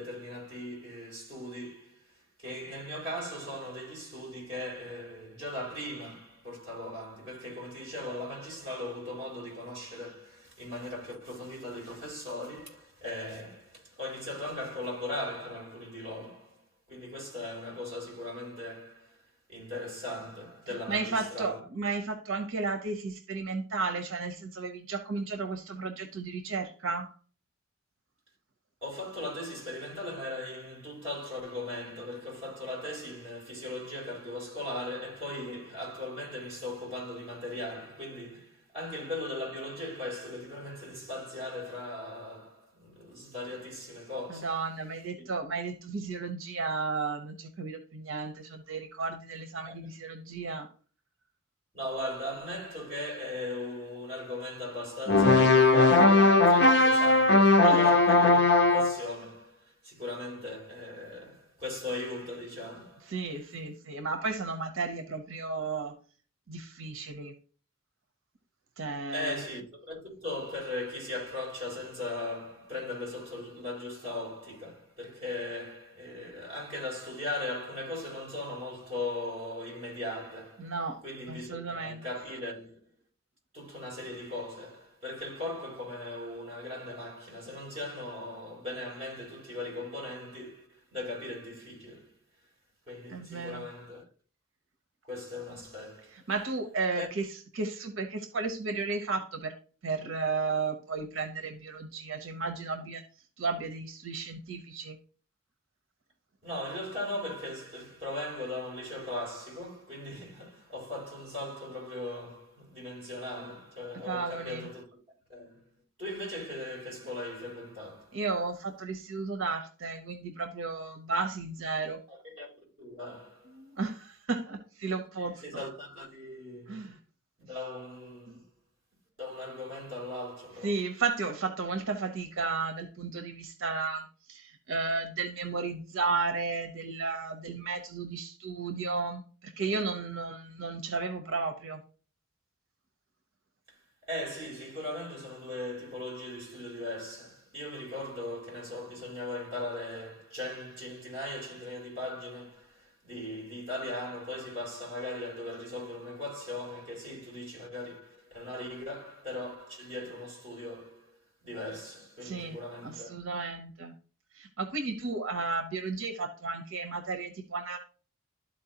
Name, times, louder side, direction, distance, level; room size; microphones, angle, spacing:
voice 1, 0.0-19.2 19.5-21.6 28.8-44.6 45.2-45.3 49.6-49.7 51.7-63.1 69.1-80.7 81.0-82.8 83.5-92.1 92.9-94.0 95.1-96.3 97.0-97.1 106.4-114.8 115.3-115.7 116.0-118.2 122.1-123.5 125.2-126.9 127.4-128.5 129.2-130.8 143.7-143.8 144.1-163.1, left 1 dB, 30° right, 4.2 m, -39 dB
voice 2, 20.9-27.2 44.3-50.7 57.6-57.8 63.1-65.9 66.5-67.3 68.8-69.4 80.6-81.0 81.3-82.0 93.1-93.7 96.3-99.5 99.8-103.0 103.4-105.0 114.0-114.7 118.1-122.0 123.5-125.6 126.7-127.0 128.3-128.4 130.6-141.8 162.2-162.6 162.8-163.9 164.3-167.8, right 4 dB, 80° right, 0.8 m, -33 dB
sound 1, 55.1-59.0, left 2 dB, 55° left, 0.8 m, -20 dB
12.5 x 4.2 x 2.8 m
head